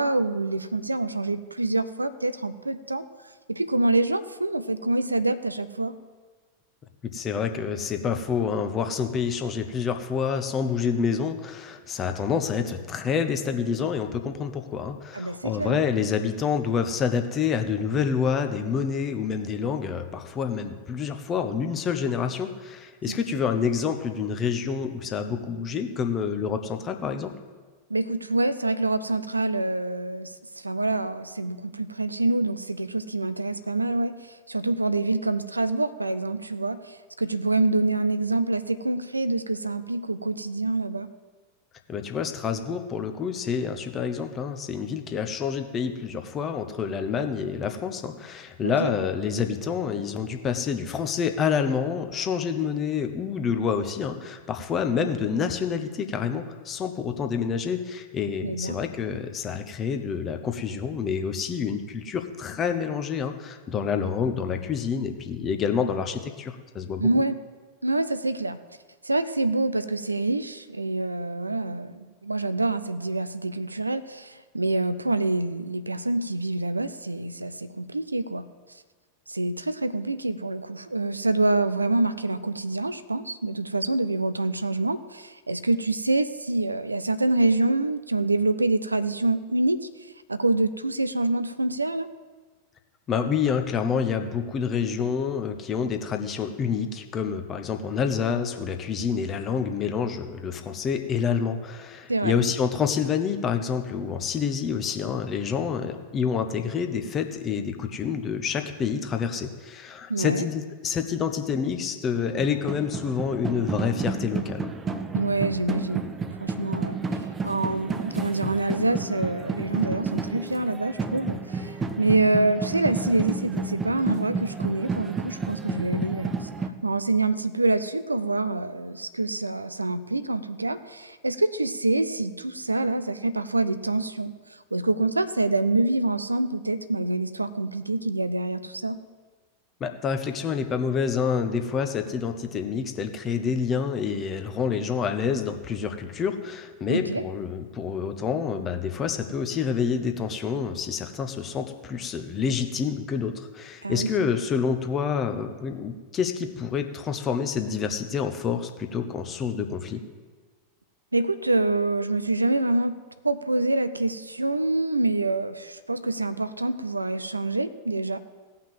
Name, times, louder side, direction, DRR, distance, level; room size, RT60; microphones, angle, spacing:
voice 1, 0.0-3.0 3.5-5.9 15.1-15.8 23.1-23.2 27.9-41.1 48.6-48.9 58.4-58.8 67.0-67.4 67.8-68.6 69.0-78.5 79.3-92.1 102.1-102.3 110.1-110.5 115.1-116.1 116.4-126.5 126.8-134.3 134.7-139.0 146.9-147.2 153.8-154.1 161.1-162.9 163.2-168.2, right 2 dB, 80° right, 13 dB, 0.5 m, -26 dB
voice 2, 7.1-27.3 41.9-67.1 93.1-114.7 139.8-160.0, left 6 dB, 25° left, 6 dB, 1.1 m, -28 dB
sound 1, 112.2-126.7, right 4 dB, 20° right, 0.8 m, -31 dB
16.5 x 5.8 x 7.5 m, 1.4 s
figure-of-eight pair, 90°, 0 cm